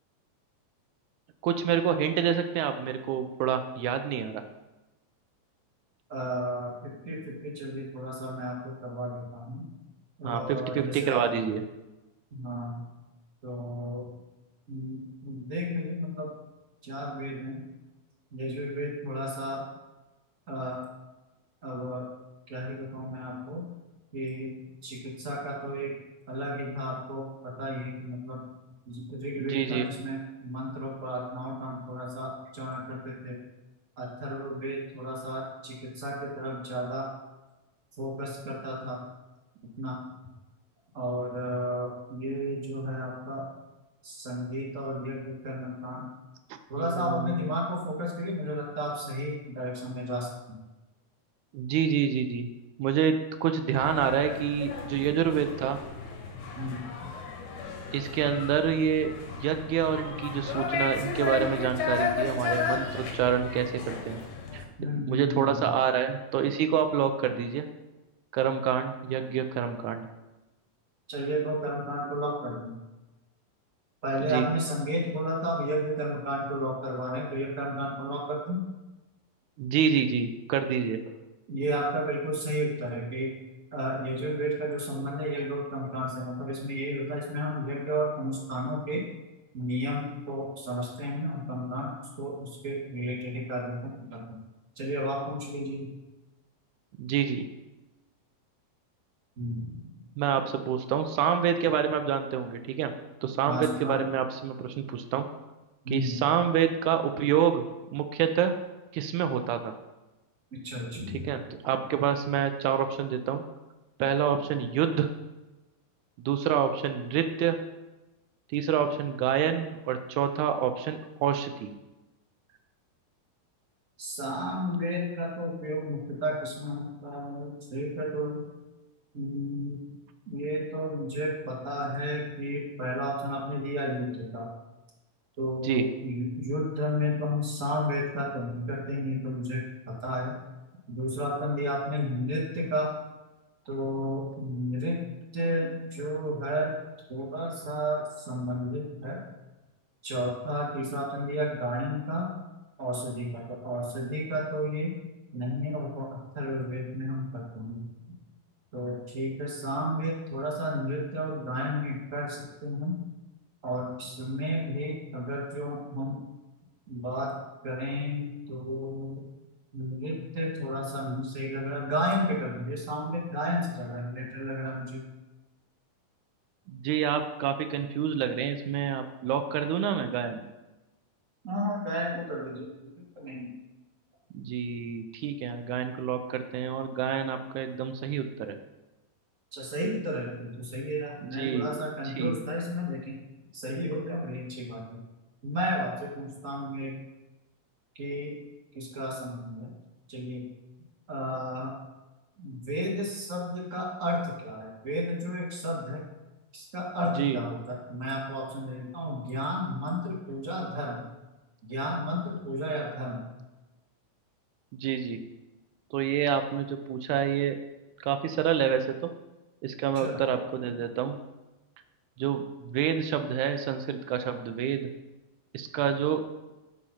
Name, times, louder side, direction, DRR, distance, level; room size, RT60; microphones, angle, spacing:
voice 1, 1.4-4.4 10.2-10.4 10.7-11.6 29.4-29.9 46.8-47.3 51.5-52.5 52.8-53.2 53.4-55.8 57.9-64.2 64.5-64.6 65.1-67.7 68.3-70.1 74.3-74.5 79.6-81.0 97.0-97.4 100.2-102.9 103.2-105.3 105.9-107.6 107.9-108.5 108.9-109.7 111.2-113.4 114.0-115.1 116.3-117.6 118.5-121.7 135.6-135.9 176.7-180.4 184.3-188.6 191.2-191.7 192.0-192.4 207.2-207.4 214.8-215.2 215.9-217.6 218.1-219.1 219.6-221.2 222.2-224.9 225.5-226.2, right 8 dB, 80° right, 8 dB, 1.7 m, -27 dB
voice 2, 6.1-9.7 10.2-11.2 12.3-12.8 13.4-14.1 14.7-16.3 16.8-17.6 18.3-19.6 20.5-20.8 21.6-22.1 22.5-23.6 24.1-24.5 24.8-26.0 26.3-28.5 28.9-33.4 34.0-37.1 38.0-39.0 39.8-40.0 40.9-43.5 44.0-46.0 46.7-50.6 56.5-57.1 64.8-65.6 71.1-72.8 74.0-78.6 81.5-83.3 83.7-89.0 89.5-94.4 94.8-95.9 99.4-99.9 103.4-104.1 105.8-106.2 110.6-111.3 124.0-128.4 129.1-129.8 130.3-134.5 135.4-139.6 139.9-140.3 140.9-142.9 143.6-145.1 145.3-146.7 147.1-149.2 150.0-152.3 152.8-155.0 155.3-158.2 158.7-163.0 163.6-166.2 166.9-167.4 167.6-169.2 169.7-175.0 181.4-182.7 183.1-183.5 189.5-193.2 193.5-194.8 195.4-197.0 198.0-198.3 198.7-199.7 200.1-200.5 201.1-201.7 202.4-206.0 206.5-211.0 211.6-213.3 219.9-220.2, equal, 50° right, -3 dB, 0.9 m, -32 dB
sound 1, 53.7-64.6, left 6 dB, 80° left, 2.9 m, -34 dB
9.6 x 4.2 x 5.7 m, 1.1 s
omnidirectional pair, 4.1 m